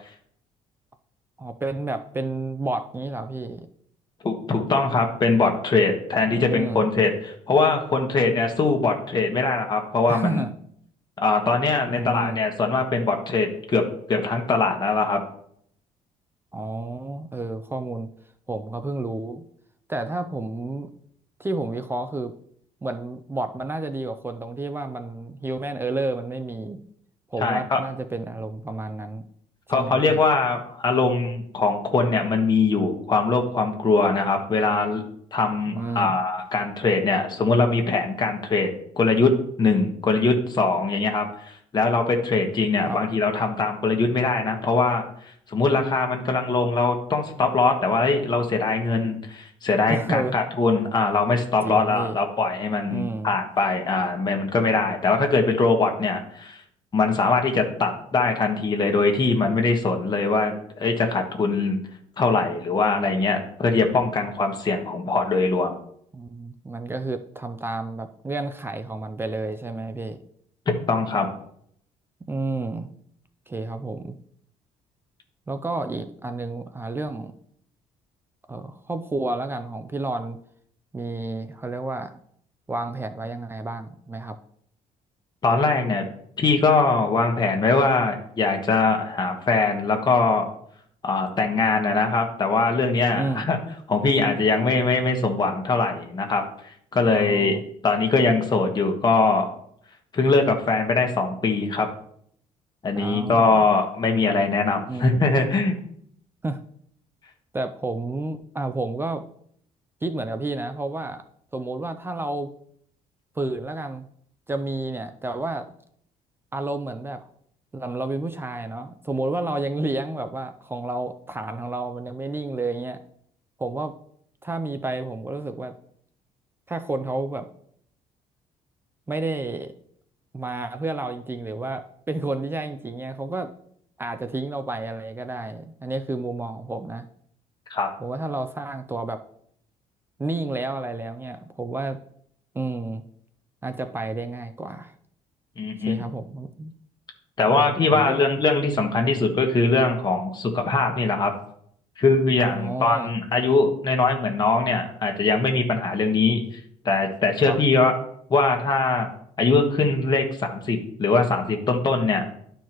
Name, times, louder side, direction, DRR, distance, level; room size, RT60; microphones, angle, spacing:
voice 1, 1.4-3.7 6.3-6.8 10.1-10.5 11.9-12.4 16.5-18.1 18.5-19.4 19.9-20.9 21.4-22.3 22.8-26.8 27.3-29.2 29.7-30.2 35.7-36.2 42.8-43.0 49.9-50.4 51.6-52.2 52.9-53.4 66.1-70.2 72.3-72.9 73.5-74.2 75.5-77.3 78.5-80.4 80.9-82.2 82.7-84.4 93.1-93.5 97.0-97.6 103.0-103.6 104.9-105.2 106.4-106.6 107.5-109.2 110.0-111.2 111.5-112.5 113.4-114.1 114.5-115.7 116.5-117.2 117.7-123.0 123.6-123.9 124.4-125.7 126.7-127.5 129.1-129.7 130.3-133.5 134.0-137.0 138.0-139.2 140.2-142.0 142.5-143.0 143.6-144.9 145.8-146.7 147.5-148.2 149.0-149.2 152.5-153.1 157.4-157.6, right 2 dB, 15° right, 9 dB, 0.5 m, -30 dB
voice 2, 4.2-10.4 11.2-15.2 27.4-27.8 29.7-35.0 35.3-38.7 38.9-39.3 39.6-45.0 45.5-56.6 56.9-61.8 62.2-65.7 70.9-71.3 85.4-86.0 86.4-90.5 91.0-93.6 93.9-96.4 96.9-97.6 97.8-99.5 100.1-101.9 102.8-105.8 137.7-137.9 145.6-145.9 147.4-151.3 152.0-156.4 156.8-157.9 158.3-159.1 159.4-162.2, left 3 dB, 30° left, 3 dB, 1.3 m, -22 dB
12.0 x 4.6 x 3.0 m, 0.66 s
cardioid pair, 100°, 14 cm